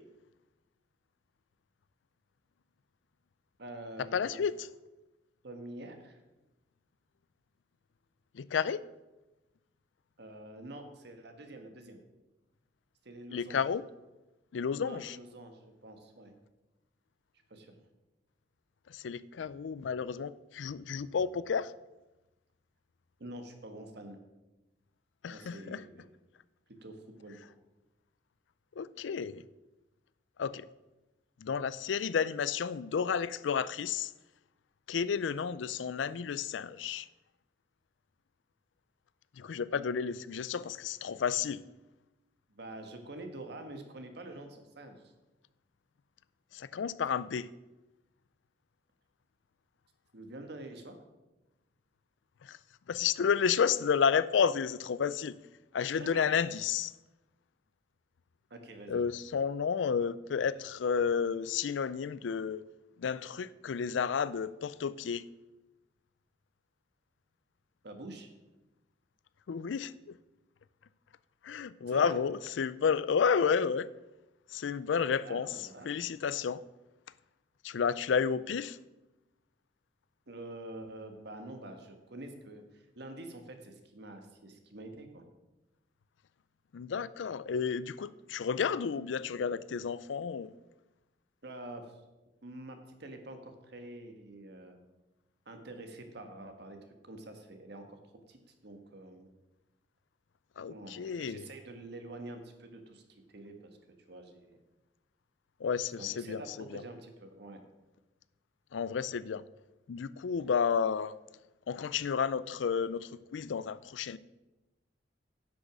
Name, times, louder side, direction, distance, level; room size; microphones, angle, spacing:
voice 1, 3.6-4.4 5.4-6.2 10.2-12.0 13.0-13.6 14.8-16.3 17.5-17.7 23.2-24.2 25.3-26.0 26.8-27.6 42.5-45.1 50.1-51.0 56.0-56.4 58.5-59.0 67.8-68.3 71.9-72.2 75.2-75.9 80.3-85.2 91.4-92.0 92.4-94.8 95.4-96.8 97.0-98.0 98.3-98.4 98.6-99.3 100.7-103.0 103.3-103.8 104.1-104.6 106.0-107.6, right 2 dB, 65° right, 1.4 m, -46 dB
voice 2, 4.1-4.7 8.3-8.8 13.3-13.8 14.5-15.2 18.9-21.7 25.2-25.8 28.8-29.4 30.4-30.7 31.4-34.1 34.9-37.1 39.4-41.6 46.5-47.5 52.4-52.6 52.9-55.4 55.7-56.9 58.9-62.6 63.0-65.2 69.5-70.2 71.4-73.9 74.5-76.6 77.6-78.8 86.7-90.5 100.6-101.5 105.6-106.8 108.7-109.4 109.9-111.1 111.7-114.2, left 6 dB, 80° left, 0.4 m, -31 dB
10.0 x 6.4 x 6.1 m
head